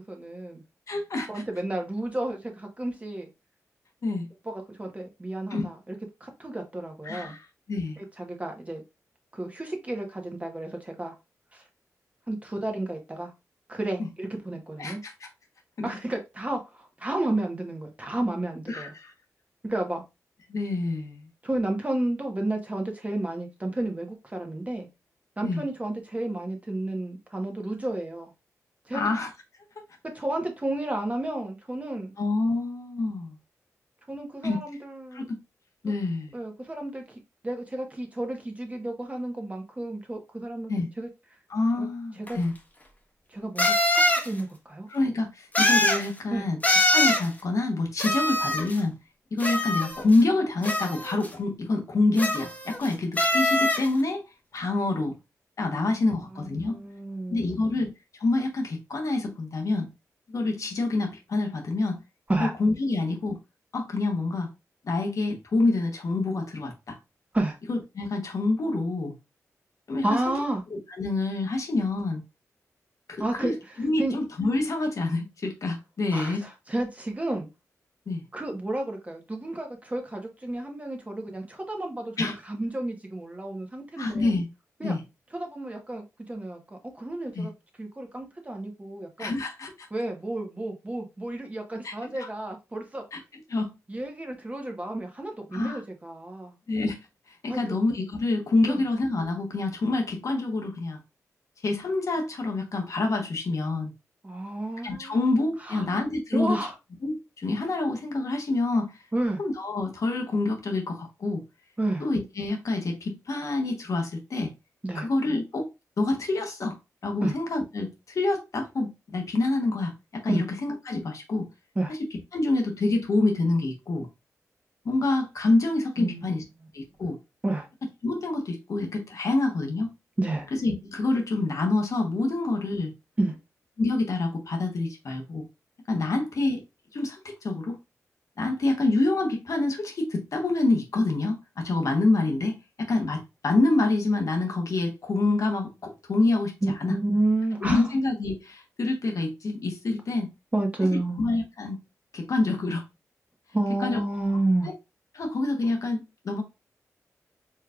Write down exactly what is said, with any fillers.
저는 저한테 맨날 루저 제가 가끔씩 네. 오빠가 그 저한테 "미안하다." 이렇게 카톡이 왔더라고요. 네. 예 자기가 이제 그 휴식기를 가진다 그래서 제가 한 두 달인가 있다가 "그래." 네. 이렇게 보냈거든요. 아 그러니까 다 다 마음에 안 드는 거예요. 다 마음에 안 들어요. 그러니까 막 네. 저희 남편도 맨날 저한테 제일 많이 남편이 외국 사람인데 남편이 네. 저한테 제일 많이 듣는 단어도 루저예요. 제가 아. 그 저한테 동의를 안 하면 저는 어. 저는 그 아니 사람들 그래도 네. 예 그 사람들 기 내가 제가 기 저를 기죽이려고 하는 것만큼 저 그 사람은 네. 제가 제가 아 제가 네. 제가 뭔가 착각하고 있는 걸까요? 그러니까 이거를 네. 약간 비판을 받거나 뭐 지적을 받으면 이걸 약간 '내가 공격을 당했다.'고 바로 공 '이건 공격이야.' 약간 이렇게 느끼시기 때문에 방어로 딱 나가시는 것 같거든요. 근데 음. 이거를 정말 약간 객관화해서 본다면 이거를 지적이나 비판을 받으면 이건 예. 공격이 아니고 아 그냥 뭔가 '나에게 도움이 되는 정보가 들어왔다.' 예. 이걸 약간 정보로 좀 약간 아. 선택적으로 반응을 하시면 그 아 그 그 기분이 좀 그 덜 상하지 않으실까. 네. 아 제가 지금 네. 그 뭐라 그럴까요? 누군가가 저희 가족 중에 한 명이 저를 그냥 쳐다만 봐도 저는 감정이 지금 올라오는 아 상태인데 네. 그냥 네. 쳐다보면 약간 그잖아요. 약간 '어 그러네요. 네. 제가 길거리 깡패도 아니고 약간 왜 뭘 뭐 뭐 뭐' 이러 약간 자제가 벌써 그쵸. 얘기를 들어줄 마음이 하나도 없네요 아 제가. 네. 그러니까 아니 너무 이거를 예. 공격이라고 생각 안 하고 그냥 정말 객관적으로 그냥 제삼자처럼 약간 바라봐 주시면 그냥 아. 정보 그냥 나한테 들어오는 와. 정보 중에 하나라고 생각을 하시면 예. 쪼끔 더 덜 공격적일 것 같고 예. 또 이제 약간 이제 비판이 들어왔을 때 네. 그거를 꼭 '너가 틀렸어.'라고 예. 생각을 '틀렸다고 날 비난하는 거야.' 약간 예. 이렇게 생각하지 마시고 예. 사실 비판 중에도 되게 도움이 되는 게 있고 뭔가 감정이 섞인 비판이 음. 있을 수도 있고 예. 약간 잘못된 것도 있고 이렇게 다양하거든요. 네. 그래서 이 그거를 좀 나눠서 모든 거를 음. '공격이다.'라고 받아들이지 말고 약간 나한테 좀 선택적으로 나한테 약간 유용한 비판은 솔직히 듣다 보면은 있거든요. '아 저거 맞는 말인데?' 약간 '맞 맞는 말이지만 나는 거기에 공감하고 고 동의하고 싶지 않아.' 음. 이런 아. 생각이 들 때가 있지 있을 땐 사실 맞아요. 정말 약간 객관적으로 객관적으로 어. 봤을 때 약간 거기서 그냥 약간 너무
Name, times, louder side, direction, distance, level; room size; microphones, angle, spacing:
voice 1, 0.1-0.6 1.3-3.3 4.4-7.4 8.0-8.8 9.3-11.1 11.5-11.6 12.3-13.3 13.7-15.0 15.8-18.9 19.6-20.0 21.4-24.9 25.4-28.3 28.9-29.1 30.1-32.1 34.1-35.3 35.8-35.9 36.3-40.7 41.0-41.1 41.8-41.9 42.2-42.4 43.3-44.9 46.3-46.4 55.7-55.8 56.3-57.8 62.3-62.5 67.3-67.6 70.0-70.6 73.2-74.1 76.1-77.5 78.3-84.3 84.8-84.9 85.3-87.5 87.8-89.3 89.9-93.0 93.9-96.5 97.5-97.8 98.7-98.8 104.2-105.2 105.6-106.0 106.3-106.7 109.1-109.4 111.8-112.1 114.8-115.1 117.2-117.3 120.3-120.4 121.7-122.0 126.0-126.4 127.4-127.7 130.2-130.5 133.2-133.4 136.1-136.2 146.6-147.8 150.5-151.2 153.5-154.7, right 2 dB, 25° right, 1.2 m, -31 dB
voice 2, 0.9-1.4 4.0-4.3 5.5-5.7 7.0-8.0 14.8-15.1 15.8-15.9 18.7-19.1 20.5-21.3 25.4-25.6 28.9-29.3 32.2-33.4 34.4-34.6 35.1-35.4 35.8-36.3 40.7-40.9 41.5-42.5 44.9-46.6 46.9-48.9 49.3-54.2 54.5-55.2 55.6-56.8 57.3-57.9 58.2-59.9 60.3-62.0 62.4-63.4 63.7-64.5 64.8-67.0 67.7-69.1 69.9-70.0 70.7-72.2 73.1-73.5 73.8-76.4 78.1-78.2 82.2-82.4 84.0-84.4 84.8-85.0 87.3-87.5 89.2-89.9 91.8-92.3 93.1-93.2 93.5-93.7 95.5-95.8 96.7-97.0 97.4-101.0 101.6-103.9 104.8-106.7 107.0-109.0 109.4-111.4 112.0-114.5 115.0-115.7 116.0-121.5 122.3-124.1 124.8-126.4 126.7-127.2 128.0-129.9 130.6-132.9 133.8-135.4 135.9-136.6 136.9-137.8 138.4-146.5 146.8-147.0 147.6-150.3 151.2-151.8 152.1-152.8 153.8-154.0 154.6-154.7 155.1-156.0 156.2-156.4, left 2 dB, 60° left, 1.1 m, -27 dB
sound 1, 42.3-42.4 43.6-44.3 45.5-46.1 46.6-47.3 48.0-48.8 49.4-50.2 50.6-51.3 52.2-52.9 53.2-53.9, left 1 dB, 25° left, 1.2 m, -23 dB
4.5 x 3.2 x 2.4 m
cardioid pair, 60°, 6 cm